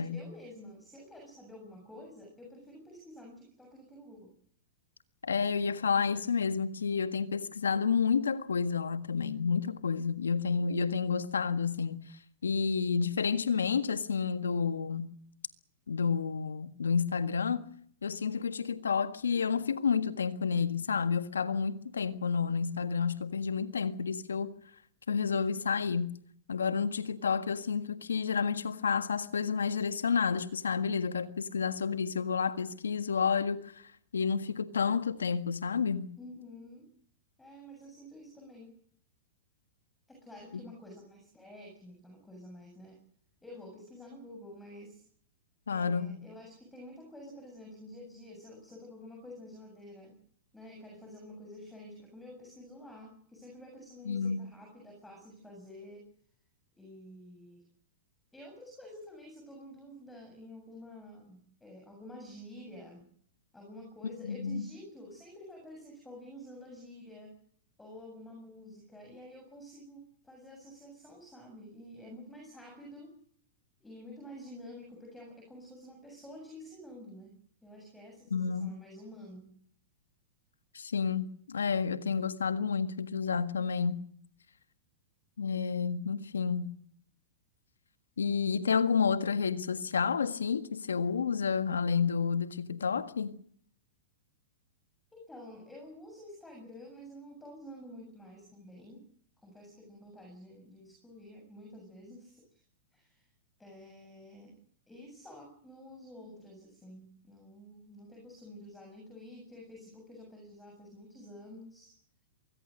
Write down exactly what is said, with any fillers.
Eu mesma, se eu quero saber alguma coisa, eu prefiro pesquisar no TikTok do que no Google. É, eu ia falar isso mesmo, que eu tenho pesquisado muita coisa lá também, muita coisa. E eu tenho, e eu tenho gostado, assim. E diferentemente, assim, do, do, do Instagram, eu sinto que o TikTok, eu não fico muito tempo nele, sabe? Eu ficava muito tempo no, no Instagram, acho que eu perdi muito tempo, por isso que eu, que eu resolvi sair. Agora no TikTok eu sinto que geralmente eu faço as coisas mais direcionadas, tipo assim, ah, beleza, eu quero pesquisar sobre isso, eu vou lá, pesquiso, olho e não fico tanto tempo, sabe? Uhum. É, mas eu sinto isso também. É claro que uma coisa mais técnica, uma coisa mais, né? Eu vou pesquisar no Google, mas Claro. é, eu acho que tem muita coisa, por exemplo, no dia a dia. Se eu, se eu tô com alguma coisa na geladeira, né, e quero fazer alguma coisa diferente para comer, eu pesquiso lá. Porque sempre vai aparecer uma receita Sim. rápida, fácil de fazer. E, e outras coisas também, se eu tô com dúvida em alguma, é, alguma gíria, alguma coisa, eu digito, sempre vai aparecer, tipo, alguém usando a gíria ou alguma música. E aí eu consigo fazer a associação, sabe? E é muito mais rápido e muito mais dinâmico, porque é, é como se fosse uma pessoa te ensinando, né? Eu acho que é essa a sensação, é Uhum. mais humano. Sim, é, eu tenho gostado muito de usar também. É, enfim. E, e tem alguma outra rede social, assim, que você usa, além do, do TikTok? Então, eu uso o Instagram, mas eu não estou usando muito mais também. Confesso que tenho vontade de, de excluir muitas vezes. É, e só, não uso outras, assim. Não, não tenho costume de usar nem Twitter, Facebook eu já parei de usar faz muitos anos.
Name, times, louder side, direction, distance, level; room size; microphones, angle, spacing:
voice 1, 0.0-4.3 36.2-36.9 37.4-38.7 40.1-43.0 43.4-45.0 45.7-50.2 50.5-56.1 56.8-57.6 58.3-63.1 63.5-67.4 67.8-73.2 73.8-77.3 77.6-79.6 95.1-99.1 99.4-102.6 102.9-103.3 103.6-104.6 104.9-111.9, left 1 dB, 10° left, 7.6 m, -49 dB
voice 2, 5.2-12.0 12.4-15.1 15.9-17.6 18.0-24.5 25.1-26.1 26.5-33.8 34.1-36.1 45.7-46.1 54.1-54.4 64.2-64.7 78.3-78.8 80.7-84.1 85.4-86.7 88.2-93.4, left 6 dB, 90° left, 1.6 m, -30 dB
24.0 x 21.0 x 6.6 m
hypercardioid pair, 115°, 0 cm